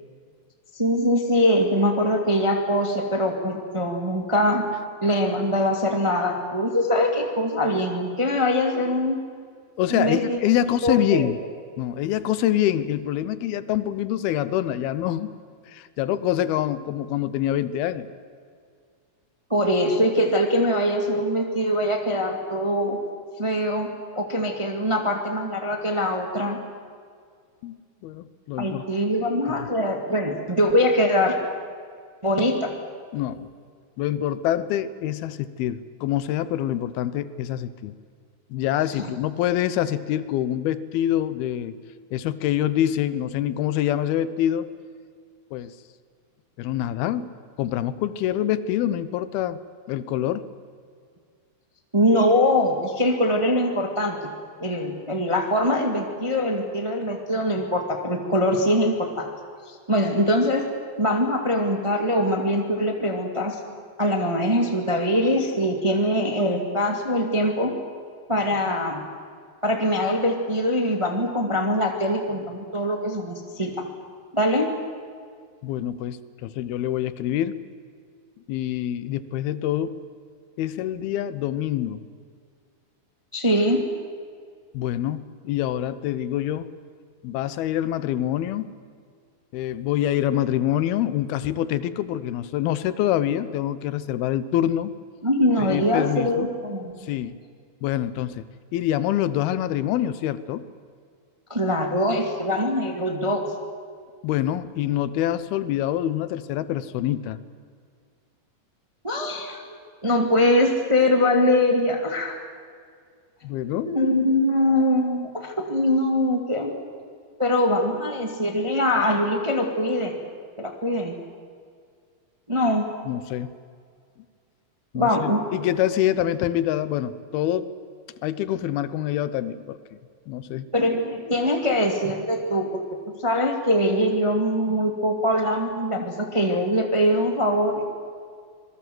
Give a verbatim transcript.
Sí, sí, sí, yo me acuerdo que ella cose, pero pues yo nunca le he mandado a hacer nada. Uy, ¿tú sabes qué cosa bien? Que me vaya a hacer un, O un sea, e- ella cose vestido que... bien, no, ella cose bien. El problema es que ya está un poquito segatona, ya no, ya no cose como, como cuando tenía veinte años. Por eso, y qué tal que me vaya a hacer un vestido y vaya a quedar todo feo, o que me quede una parte más larga que la otra. Bueno, lo Ahí importante. sí vamos a hacer, bueno, yo voy a quedar bonita. No, lo importante es asistir, como sea, pero lo importante es asistir. Ya, si tú no puedes asistir con un vestido de esos que ellos dicen, no sé ni cómo se llama ese vestido, pues, pero nada, compramos cualquier vestido, no importa el color. No, es que el color es lo importante. El- el- la forma del vestido, el estilo del vestido no importa, pero el color sí es importante. Bueno, entonces vamos a preguntarle, o más bien tú le preguntas a la mamá de Jesús David si tiene el espacio, el tiempo para, para que me haga el vestido y vamos y compramos la tela y compramos todo lo que se necesita. ¿Dale? Bueno, pues entonces yo le voy a escribir y después de todo, es el día domingo. Sí. Bueno, y ahora te digo yo, ¿vas a ir al matrimonio? Eh, voy a ir al matrimonio, un caso hipotético porque no sé, no sé todavía, tengo que reservar el turno, Ay, no pedir digas permiso. eso. Sí, bueno, entonces, iríamos los dos al matrimonio, ¿cierto? Claro, es que vamos a ir los dos. Bueno, y no te has olvidado de una tercera personita. No puede ser, Valeria. Bueno, No, no, ¿qué? Pero vamos a decirle a, a Yuli que lo cuide, que la cuide. No, no sé, no sé. vamos. ¿Y qué tal si ella también está invitada? Bueno, todo hay que confirmar con ella también, porque no sé. Pero tienes que decirte tú, porque tú sabes que ella y yo muy poco hablamos, las veces que yo le he pedido un favor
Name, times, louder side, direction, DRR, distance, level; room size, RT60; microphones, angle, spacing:
voice 1, 0.7-4.6 5.0-9.2 9.9-11.3 19.5-23.0 23.4-26.6 28.6-31.3 32.2-32.7 39.0-39.1 51.9-54.2 54.6-59.3 59.7-60.6 61.0-63.6 64.0-67.7 68.3-69.1 69.6-73.7 74.3-74.7 83.3-83.8 95.2-97.0 101.5-103.4 109.0-112.3 113.8-116.7 117.4-120.2 120.6-121.1 122.5-122.9 124.9-125.4 130.7-137.8, left 1 dB, 15° right, 2 dB, 1.1 m, -23 dB
voice 2, 9.8-11.4 11.8-15.3 15.7-18.1 27.6-27.8 28.0-28.9 29.5-29.7 33.1-33.5 34.0-37.9 38.5-41.8 42.1-44.7 45.5-45.7 46.6-47.3 47.6-49.6 49.9-50.5 75.6-77.6 78.5-80.0 80.6-82.0 84.7-86.7 87.2-88.7 89.5-94.9 95.7-96.5 97.0-97.4 97.8-98.5 98.7-100.6 104.2-107.4 113.4-113.9 123.1-123.5 124.9-127.7 128.2-129.8 130.3-130.7, left 12 dB, 90° left, 15 dB, 2.8 m, -25 dB
26.5 x 20.5 x 7.9 m, 2.1 s
omnidirectional pair, 4.3 m